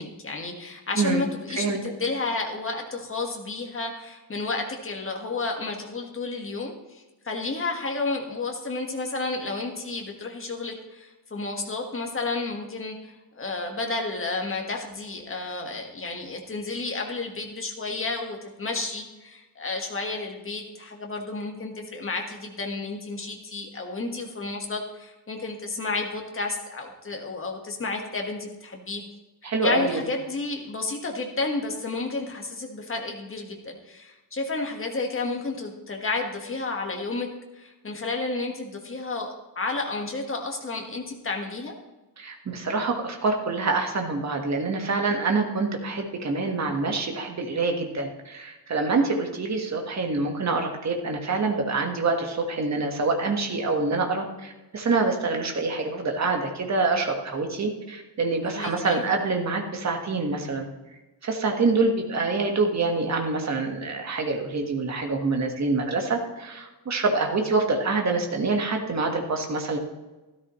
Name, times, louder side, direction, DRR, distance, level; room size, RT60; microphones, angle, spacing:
voice 1, 0.0-29.0 29.6-37.3 37.5-41.7 58.5-59.0, left 3 dB, 30° left, 1 dB, 1.6 m, -31 dB
voice 2, 29.4-30.0 42.2-60.7 61.2-69.8, right 3 dB, 40° right, 2 dB, 1.5 m, -26 dB
13.5 x 13.0 x 3.1 m, 1.1 s
wide cardioid pair, 175°, 43 cm